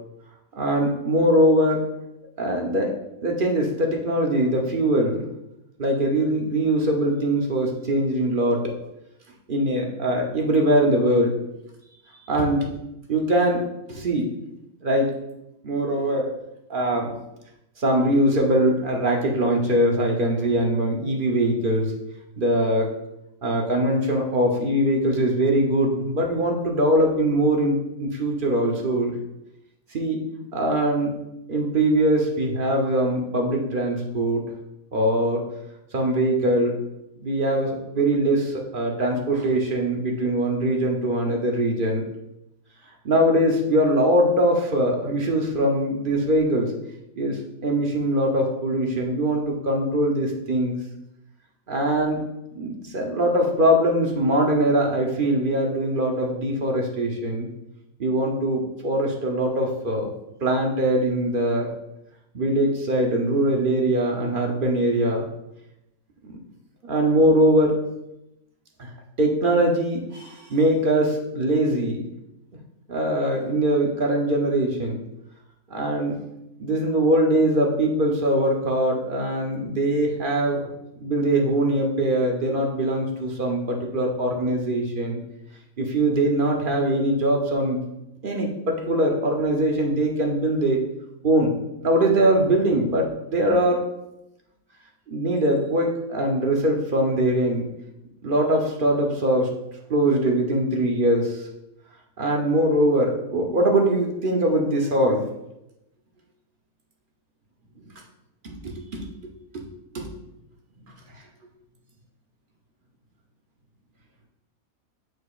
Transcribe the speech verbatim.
And moreover, uh, the the changes, the technology, the fuel, like a re- reusable things was changed in lot in uh, everywhere in the world. And you can see, right, moreover, uh, some reusable uh, rocket launchers I can see, and um, ev vehicles. The uh, convention of ev vehicles is very good, but we want to develop in more in, in future also. See, um, in previous we have some public transport or some vehicle. We have very less uh, transportation between one region to another region. Nowadays, we have a lot of uh, issues from these vehicles. Is emitting lot of pollution. We want to control these things, and it's a lot of problems. Modern era, I feel we are doing a lot of deforestation. We want to forest a lot of uh, planted in the village side and rural area and urban area. And moreover, technology make us lazy uh, in the current generation. And this in the old days, the people saw work hard and they have built their own empire. They not belongs to some particular organization. If you they not have any jobs on any particular organization, they can build their own. Nowadays they are building, but there are need a quick and result from their end. Lot of startups are closed within three years. And moreover, wh- what about you think about this all?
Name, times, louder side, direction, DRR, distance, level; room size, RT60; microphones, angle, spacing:
voice 1, 0.6-1.8 2.4-3.0 3.2-5.2 5.8-8.7 9.5-11.3 12.3-12.7 13.1-13.6 13.9-14.3 14.8-15.1 15.6-16.3 16.7-17.1 17.8-21.9 22.4-22.9 23.4-29.1 29.9-30.2 30.5-31.1 31.5-34.4 34.9-35.4 35.9-36.7 37.2-42.0 43.0-46.7 47.2-50.7 51.7-52.2 52.5-57.5 58.0-60.1 60.4-61.7 62.3-65.2 66.2-66.4 66.8-67.7 68.8-68.9 69.2-72.0 72.9-75.0 75.7-76.2 76.6-80.7 81.0-85.2 85.8-87.8 88.2-90.8 91.2-93.8 95.1-97.6 98.2-99.5 99.9-101.4 102.2-105.2 107.8-107.9 108.4-109.1 109.5-109.6 109.9-110.0, right 1 dB, 40° right, 1 dB, 0.9 m, -22 dB
8.3 x 4.7 x 2.4 m, 0.87 s
omnidirectional pair, 1.5 m